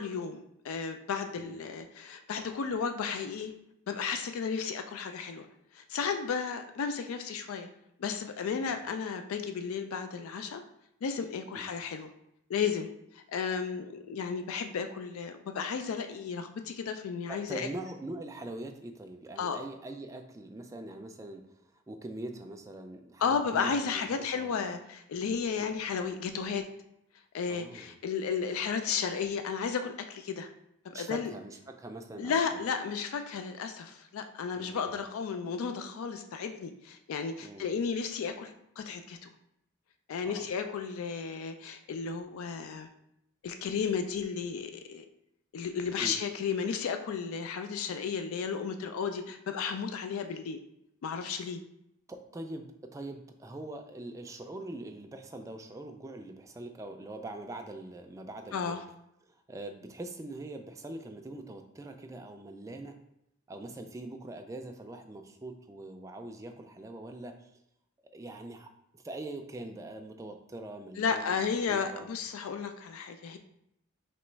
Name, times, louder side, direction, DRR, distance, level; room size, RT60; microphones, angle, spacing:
voice 1, 0.0-3.5 3.9-5.5 5.7-7.7 8.0-10.6 11.0-12.1 12.5-12.9 13.1-17.7 19.4-19.6 23.2-26.6 27.3-30.5 30.9-31.3 32.2-39.3 40.1-42.9 43.4-45.0 45.5-50.6 51.0-51.6 58.5-58.8 71.0-73.4, left 6 dB, 80° left, 7 dB, 0.4 m, -33 dB
voice 2, 17.3-21.6 21.9-24.6 25.6-25.7 27.5-28.0 30.9-32.4 34.5-35.0 37.4-37.7 40.2-40.4 46.0-46.1 51.4-51.5 52.1-52.7 52.9-58.8 59.3-63.0 63.5-67.5 68.1-72.1, right 2 dB, 15° right, 4 dB, 0.3 m, -43 dB
3.1 x 3.0 x 4.5 m, 0.79 s
head